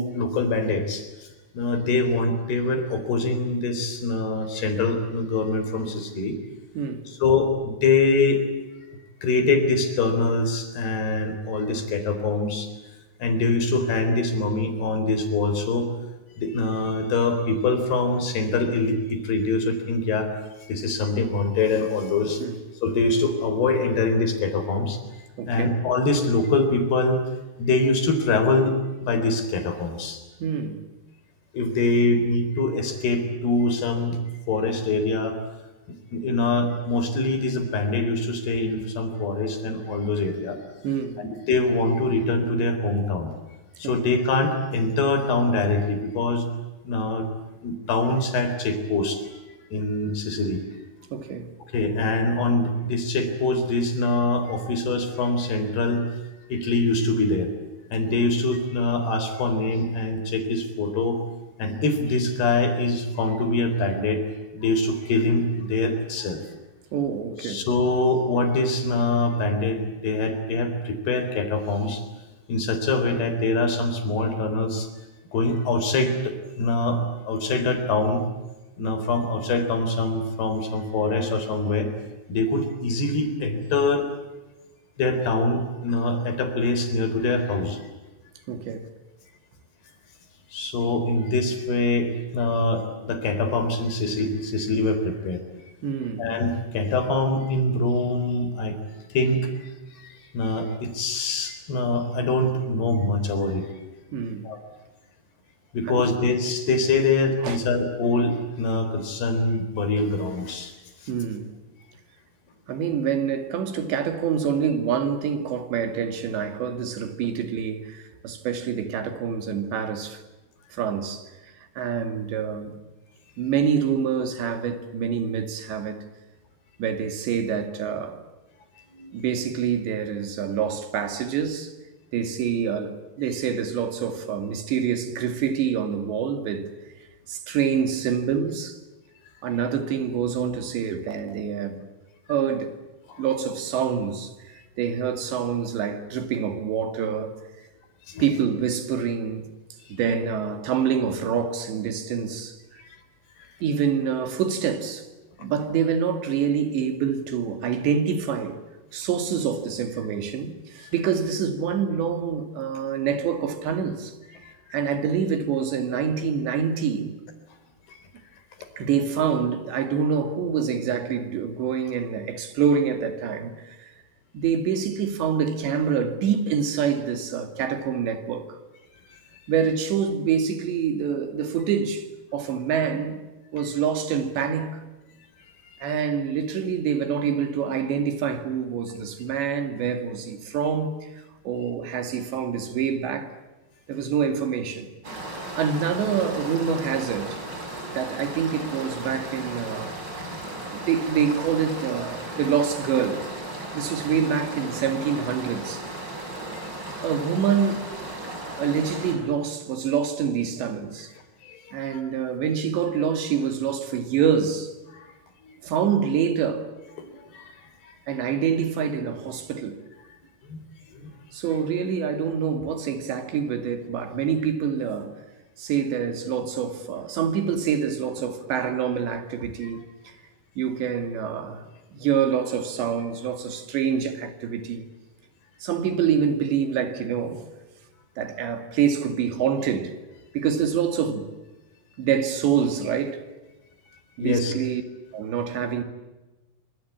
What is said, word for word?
local bandits. Uh, they want they were opposing this uh, central government from Sicily. Hmm. So they created these tunnels and all these catacombs, and they used to hang this mummy on this wall. So the, uh, the people from central Italy Italy, they used to think, yeah, this is something haunted and all those. So they used to avoid entering these catacombs, Okay. and all these local people, they used to travel by these catacombs Hmm. if they need to escape to some forest area. You know, mostly these bandit used to stay in some forest and all those area, Hmm. and they want to return to their hometown. So Okay. they can't enter town directly because now towns had checkposts in Sicily. Okay. Okay, and on this checkpost, these uh, officers from central Italy used to be there, and they used to uh, ask for name and check his photo. And if this guy is found to be a bandit, they used to kill him there itself. Oh, okay. So what this uh, bandit they had they have prepared catacombs in such a way that there are some small tunnels going outside uh, outside the town. Now from outside town, some from some forest or somewhere, they could easily enter their town uh, at a place near to their house. Okay. So in this way, uh, the catacombs in Sicily, Sicily were prepared. Hmm. And catacomb in Rome, I think uh, it's uh, I don't know much about it Hmm. because they they say that these are old uh, Christian burial grounds. Hmm. I mean, when it comes to catacombs, only one thing caught my attention. I heard this repeatedly, especially the catacombs in Paris, France. And uh, many rumors have it, many myths have it, where they say that uh, basically there is uh, lost passages. They say, uh, they say there's lots of uh, mysterious graffiti on the wall with strange symbols. Another thing goes on to say that they have heard lots of sounds. They heard sounds like dripping of water, people whispering, then uh, tumbling of rocks in distance, even uh, footsteps. But they were not really able to identify sources of this information because this is one long uh, network of tunnels. And I believe it was in nineteen ninety they found, I don't know who was exactly do- going and exploring at that time. They basically found a camera deep inside this uh, catacomb network where it shows basically the, the footage of a man was lost in panic, and literally they were not able to identify who was this man, where was he from, or has he found his way back. There was no information. Another rumor has it that I think it was back in, uh, they, they call it uh, the lost girl. This was way back in seventeen hundreds. A woman allegedly lost was lost in these tunnels, and uh, when she got lost, she was lost for years. Found later and identified in a hospital. So really, I don't know what's exactly with it, but many people uh, say there's lots of. Uh, some people say there's lots of paranormal activity. You can uh, hear lots of sounds, lots of strange activity. Some people even believe, like you know, that a place could be haunted because there's lots of dead souls, right? Yes. Basically, not having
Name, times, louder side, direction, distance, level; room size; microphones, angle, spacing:
voice 1, 0.0-6.4 7.1-8.5 9.2-12.7 13.2-15.9 16.4-20.3 20.6-22.4 22.8-25.0 25.5-27.2 27.6-30.2 31.5-34.2 34.5-35.4 35.9-40.6 41.2-43.3 43.8-46.5 46.8-47.3 47.6-49.2 49.7-50.6 51.7-56.2 56.5-57.5 57.9-61.2 61.6-64.2 64.5-66.4 67.4-72.0 72.5-74.9 75.3-78.3 78.8-81.9 82.3-84.1 85.0-87.8 90.5-95.4 96.2-98.8 99.1-103.7 104.4-104.6 105.7-110.7 128.9-129.1 143.1-143.2 148.1-148.3 149.8-150.0 153.4-153.5 164.4-164.5 167.9-168.0 179.1-179.2 185.8-185.9 200.2-200.4 206.5-206.6 211.4-212.0 214.9-215.1 215.4-215.5 217.0-217.9 220.5-220.6 220.9-221.2 229.6-229.7 244.2-244.5, left 2 dB, 65° left, 5.8 m, -24 dB
voice 2, 6.8-7.1 22.4-22.6 25.4-25.7 30.4-30.8 40.8-41.2 43.8-44.0 51.1-51.5 66.9-67.7 88.5-88.9 95.8-96.3 104.1-104.5 105.9-106.3 107.4-107.6 111.1-111.5 112.7-120.2 120.7-122.7 123.4-126.0 126.8-128.2 129.1-131.7 132.1-136.7 137.3-138.8 139.4-141.8 142.3-142.7 143.2-147.3 148.2-149.5 149.9-152.8 153.6-155.1 155.4-158.6 158.9-164.2 164.7-167.2 168.8-173.9 174.3-178.6 179.5-182.1 182.3-183.2 183.5-184.8 185.8-193.4 193.9-194.9 195.6-197.4 197.9-200.0 200.7-203.2 203.7-205.9 207.0-207.8 208.6-211.1 211.7-214.7 215.6-216.7 218.1-219.8 221.3-225.2 225.6-230.1 230.6-234.9 235.6-237.5 238.2-239.9 240.3-241.3 242.0-243.2 244.2-244.8 245.1-245.8, right 7 dB, 80° right, 4.5 m, -26 dB
sound 1, 195.0-209.2, right 1 dB, 25° right, 5.5 m, -36 dB
26.0 x 25.5 x 8.6 m
omnidirectional pair, 5.0 m